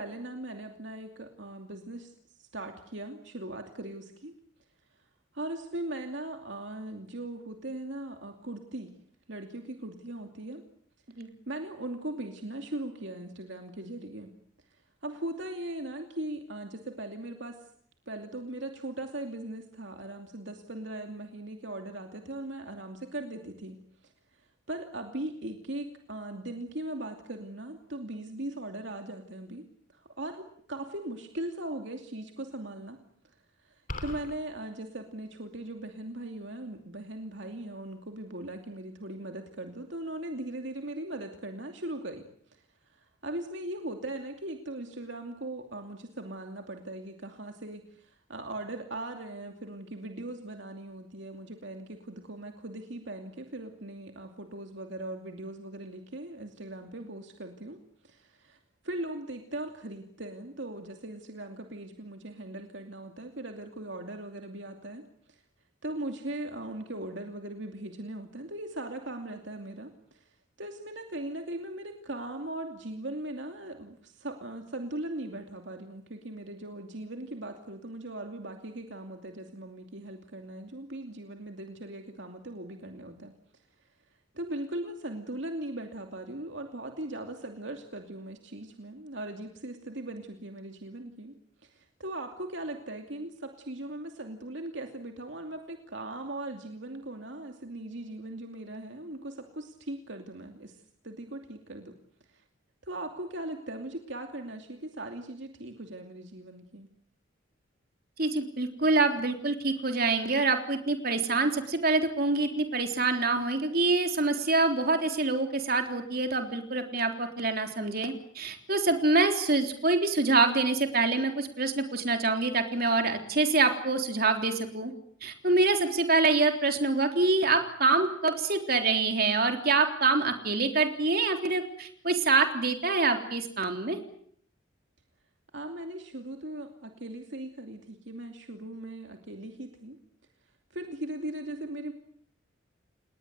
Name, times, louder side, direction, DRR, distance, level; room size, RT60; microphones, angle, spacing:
voice 1, 0.0-2.1 2.4-4.3 5.3-8.9 9.3-10.6 11.5-14.3 15.0-17.6 18.1-23.8 24.0-24.4 24.7-29.7 29.9-33.0 33.6-57.8 58.0-58.6 58.8-65.4 65.8-83.3 84.3-91.3 91.6-100.8 101.0-101.9 102.3-102.4 102.8-106.9 135.5-140.0 140.7-141.9, right 1 dB, 65° right, 4 dB, 2.7 m, -39 dB
sound 1, 33.9-34.4, left 1 dB, 40° left, 2.9 m, -37 dB
voice 2, 108.2-124.9 125.2-134.0, right 3 dB, 50° right, 5 dB, 3.5 m, -26 dB
29.5 x 20.5 x 8.1 m, 0.62 s
head